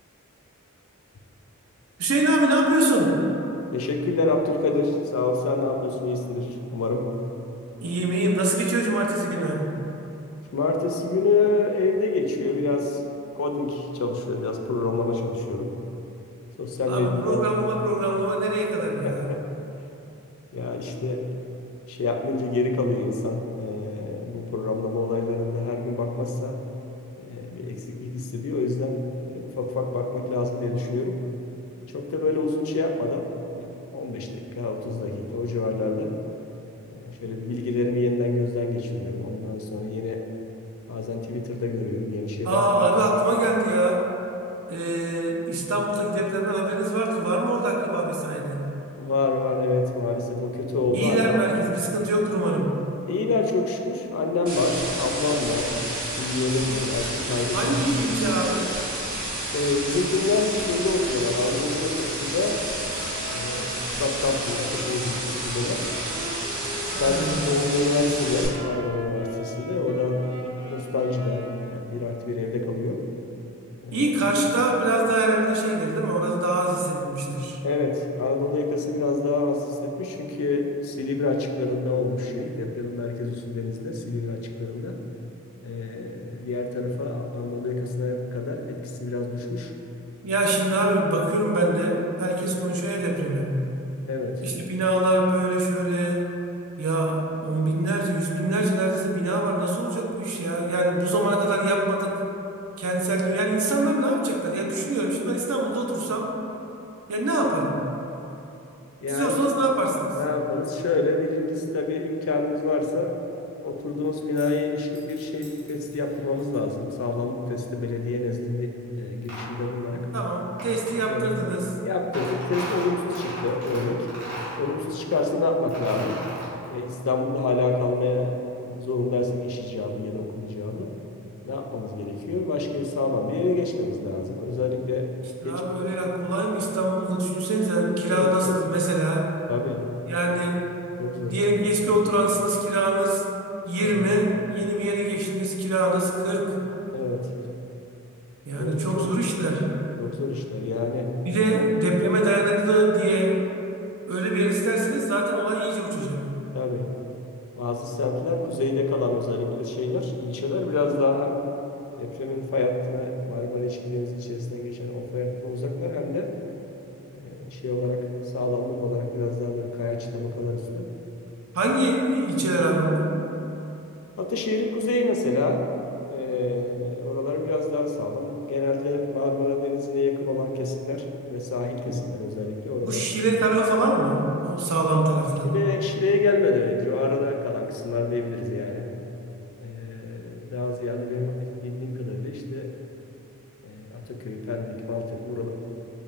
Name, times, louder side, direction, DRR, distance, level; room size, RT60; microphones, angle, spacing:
voice 1, 2.0-3.2 7.8-9.7 16.9-19.3 42.4-44.1 44.7-48.7 50.9-52.8 57.5-58.7 66.9-67.4 73.9-77.6 90.2-93.6 94.4-96.2 96.8-102.2 102.8-106.3 107.1-107.7 109.1-110.1 120.1-121.7 135.4-139.3 140.1-140.6 141.3-143.2 143.6-146.6 148.5-149.7 151.2-153.4 154.1-156.3 171.5-173.1 182.8-185.5, right 1 dB, 85° right, 0 dB, 0.6 m, -24 dB
voice 2, 3.7-7.1 10.5-13.0 13.3-15.7 16.6-17.4 19.0-19.4 20.5-21.2 21.9-26.6 27.2-31.2 31.9-33.3 33.5-36.2 36.9-40.2 40.9-42.6 49.0-51.4 53.1-57.8 59.5-62.6 63.3-65.9 66.8-70.2 70.7-73.0 73.8-74.1 77.6-85.0 85.6-89.7 94.1-94.4 109.0-109.4 110.1-113.1 113.6-120.1 121.0-121.3 121.8-124.1 124.6-126.2 126.7-130.9 131.4-135.1 135.4-135.9 138.2-138.5 139.5-139.8 141.0-141.4 143.8-144.1 146.9-147.3 148.6-149.1 150.0-151.1 156.5-156.9 157.6-161.4 162.0-166.4 167.1-168.1 168.3-170.9 174.2-175.7 176.1-183.1 185.4-188.9 189.6-192.7 193.6-195.5, left 3 dB, 65° left, 4 dB, 0.4 m, -27 dB
sound 1, 54.5-68.5, right 1 dB, 40° right, 1.4 m, -31 dB
Wind instrument woodwind instrument, 62.9-72.0, left 1 dB, 25° right, 0.7 m, -39 dB
sound 2, 114.0-116.5 119.2-119.5 120.6-121.0 122.1-123.8 124.1-124.6 125.1-125.2 125.7-126.7, equal, 60° right, 1.3 m, -36 dB
6.6 x 3.0 x 2.4 m, 2.9 s
head